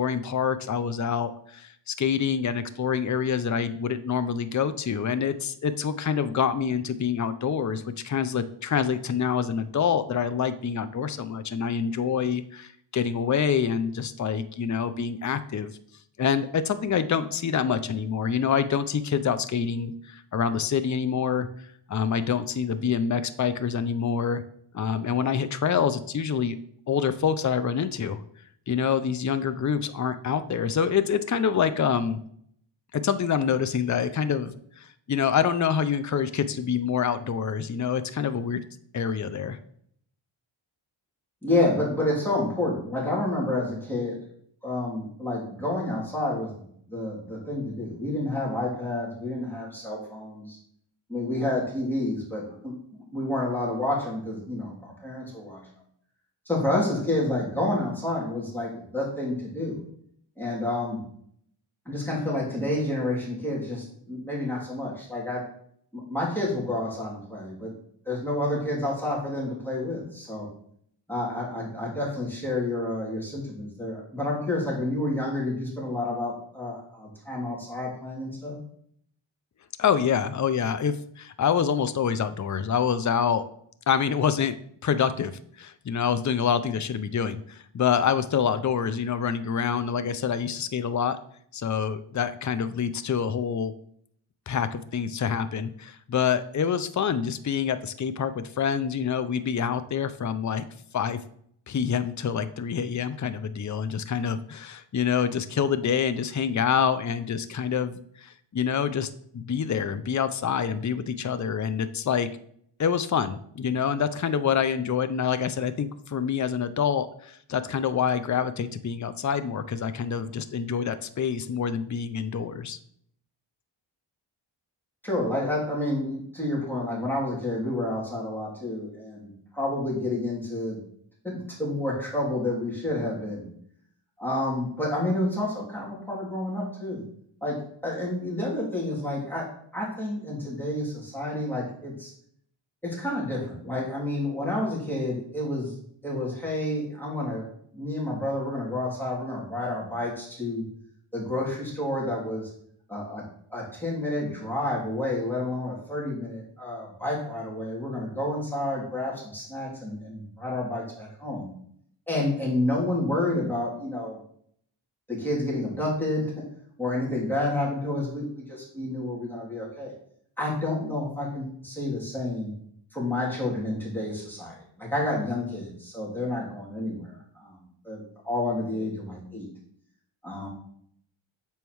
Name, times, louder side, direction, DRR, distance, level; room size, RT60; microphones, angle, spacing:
voice 1, 0.0-15.7 16.2-21.5 21.9-24.4 24.7-26.6 26.9-28.2 28.7-32.2 32.9-38.6 38.9-39.6 79.8-83.4 83.9-84.6 84.8-91.2 91.5-93.7 94.5-100.6 100.9-101.2 101.7-112.3 112.8-122.8, left 7 dB, 35° left, 12 dB, 0.5 m, -26 dB
voice 2, 41.4-44.2 44.6-50.6 51.1-52.7 53.1-55.6 56.5-59.8 60.4-61.0 61.9-65.4 65.9-67.7 68.1-70.5 71.1-78.6 125.0-130.8 131.2-133.5 134.2-137.0 137.4-137.6 137.8-139.4 139.7-142.1 142.8-145.8 146.0-147.5 147.7-150.6 151.1-152.5 152.9-153.2 153.5-161.5 162.1-164.2 165.1-166.3 166.8-169.9 170.4-172.5 172.9-177.6 177.8-179.5 180.2-180.5, left 1 dB, 5° left, -5 dB, 2.7 m, -29 dB
7.0 x 4.5 x 3.0 m, 0.65 s
wide cardioid pair, 50°, 50 cm